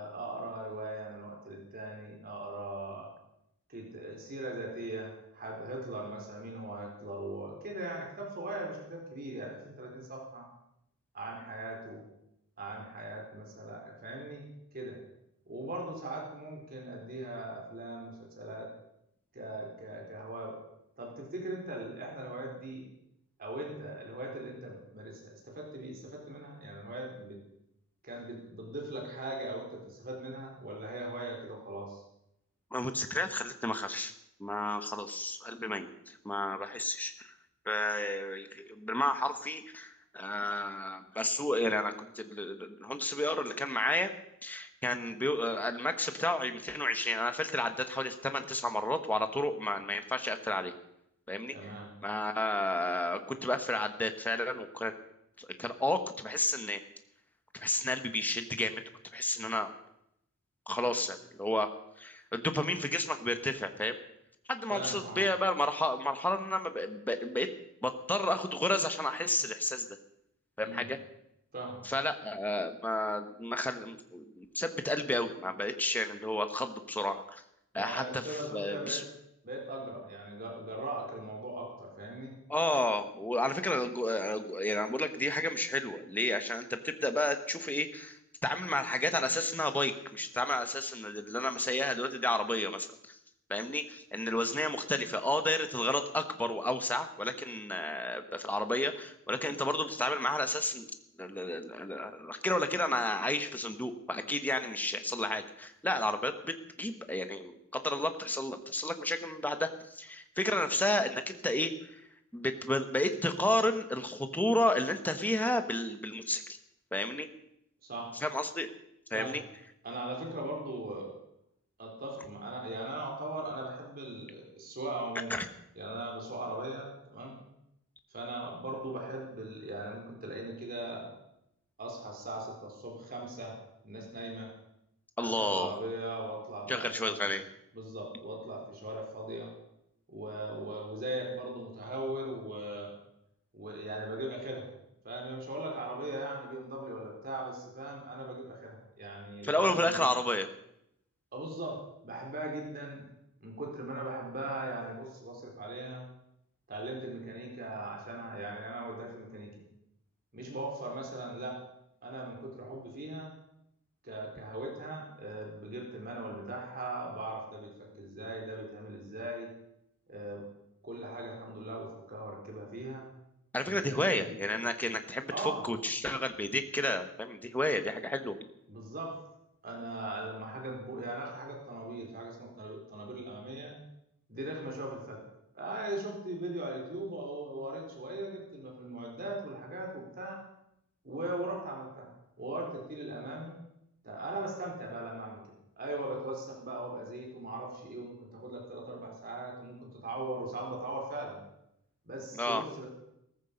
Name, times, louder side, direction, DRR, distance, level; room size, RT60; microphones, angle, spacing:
voice 1, 0.0-3.1 3.7-10.5 11.1-12.0 12.6-14.5 14.7-15.0 15.5-18.7 19.3-20.6 21.0-22.9 23.4-27.4 28.0-32.0 51.5-51.9 64.7-65.2 70.6-70.9 71.5-71.8 77.7-79.1 79.4-82.4 117.8-118.1 119.1-119.4 119.8-121.1 121.8-125.4 125.8-127.4 128.1-131.1 131.8-133.6 133.8-134.5 135.2-137.4 137.7-139.5 140.1-142.9 143.5-144.7 145.0-150.0 151.3-153.1 153.4-156.0 156.7-159.5 160.3-161.6 162.0-163.3 164.0-169.5 170.1-170.4 170.8-173.1 173.6-174.4 175.3-175.7 178.7-179.2 179.6-183.8 184.3-185.2 185.5-190.4 191.0-192.1 192.4-193.6 194.0-195.4 195.8-201.4 202.0-202.9, right 1 dB, 45° right, 1 dB, 4.2 m, -39 dB
voice 2, 32.7-34.1 34.4-37.3 37.6-44.1 44.4-50.7 51.3-51.5 52.0-54.9 55.4-56.8 57.5-58.8 59.1-59.7 60.7-61.7 62.0-63.9 64.5-67.5 67.8-69.8 70.6-71.0 71.8-77.4 77.7-79.0 82.5-93.2 93.5-100.9 101.2-111.7 112.3-116.4 116.9-117.3 118.2-118.7 119.1-119.4 125.3-125.4 135.2-135.7 136.7-137.4 149.4-150.5 173.5-178.4 202.3-202.6, left 1 dB, 10° left, 8 dB, 1.3 m, -32 dB
18.0 x 14.5 x 5.3 m, 0.78 s
head